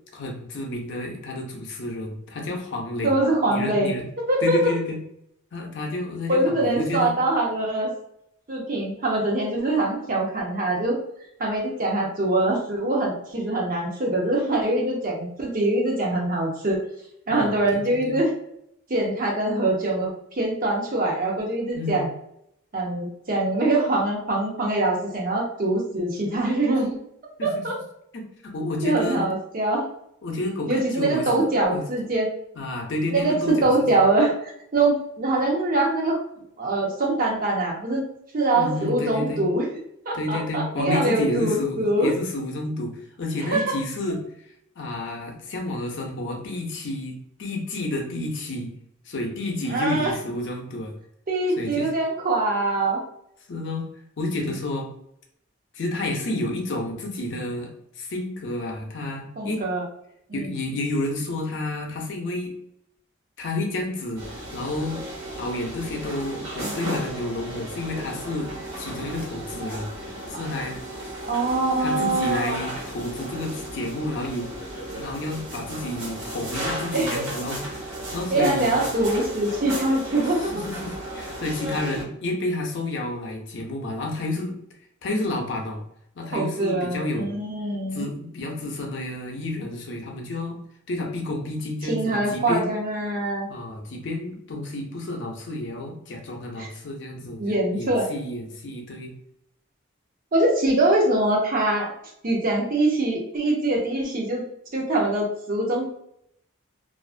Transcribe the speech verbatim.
很知名的他的主持人，他叫黄磊，什么是你黄磊？认你认？对对对对对，他他就他叫黄磊，我就之前我觉得刷到他的视频，他们整天就是好像调侃他，就他们一直讲他煮的食物很其实很难吃，可是他又一直讲自己又一直讲很好吃，然后很多人就一直剪他跟何炅的片段出来，然后就一直讲，嗯，嗯，讲那个黄黄黄磊老师想要毒死其他人，我我觉得就很好笑。我觉得狗看尤其是那个久我是抖脚我事件，啊，对对对，那个豆那个吃角事件，抖脚的，弄好像是让那个呃宋丹丹啊，不是吃到食嗯，物对对对中毒，对对对，应该黄磊自己也是没有毒食物也是食物中毒，而且那一集是啊，向往的生活》第一期第一季的第一期，所以第一集就已经啊，食物中毒了，第一所以就是集就这样垮哦，是咯，我就觉得说，其实他也是有一种自己的性格啊，他一风格，有也嗯，也有人说他他是因为他会这样子，然后导演这些都很对他很有容忍，是因为他是其中一个投资人，是还他自己来哦，投资这个节目，然后也然后要把自己捧得像自己这样子哦，然后所以因为他想要毒死其他人，所以其他人也被他受邀来节目嘛，然后他又是他又是老板哦，那他又投资是比较人，有资嗯，比较资深的艺人，所以他们就要对他毕恭毕敬这样子，听他的即便话这样啊，啊、即便东西不是很好吃，也要假装很好吃这样子，这样演出。演戏演戏，对，我就奇怪为什么他，你讲第一期第一季的第一期就就他们的食物中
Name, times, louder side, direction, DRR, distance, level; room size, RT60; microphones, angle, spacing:
voice 1, 0.1-3.1 3.5-4.1 4.4-5.0 5.5-7.1 17.3-18.2 21.7-22.1 27.4-27.7 28.1-29.3 30.2-31.8 32.6-34.0 38.5-39.5 40.1-44.2 44.8-48.7 49.0-51.0 51.6-51.9 53.5-53.9 54.2-54.9 55.7-59.7 60.3-62.6 63.4-65.0 65.4-70.8 71.8-74.5 74.9-78.7 80.3-84.6 85.0-85.8 86.2-87.3 87.9-90.6 90.9-92.7 93.5-99.1, left 2 dB, 55° left, 1 dB, 0.6 m, -30 dB
voice 2, 3.0-3.9 4.3-4.6 6.3-7.9 8.5-10.9 11.4-16.8 17.3-18.3 18.9-22.1 22.7-26.9 27.4-27.8 28.8-29.8 30.7-32.3 33.1-34.3 34.7-36.2 36.6-38.0 38.3-39.7 40.1-42.1 43.5-43.6 49.7-50.1 51.3-53.0 59.4-59.8 60.3-60.5 71.3-72.6 76.9-77.2 78.3-80.5 86.3-88.1 91.8-93.5 96.6-96.7 97.4-98.1 100.3-101.9 102.2-104.4 104.7-105.9, right 2 dB, 40° right, -1 dB, 0.6 m, -23 dB
sound 1, 64.2-82.0, right 1 dB, 60° right, 1.3 m, -34 dB
2.4 x 2.3 x 2.4 m, 0.75 s
head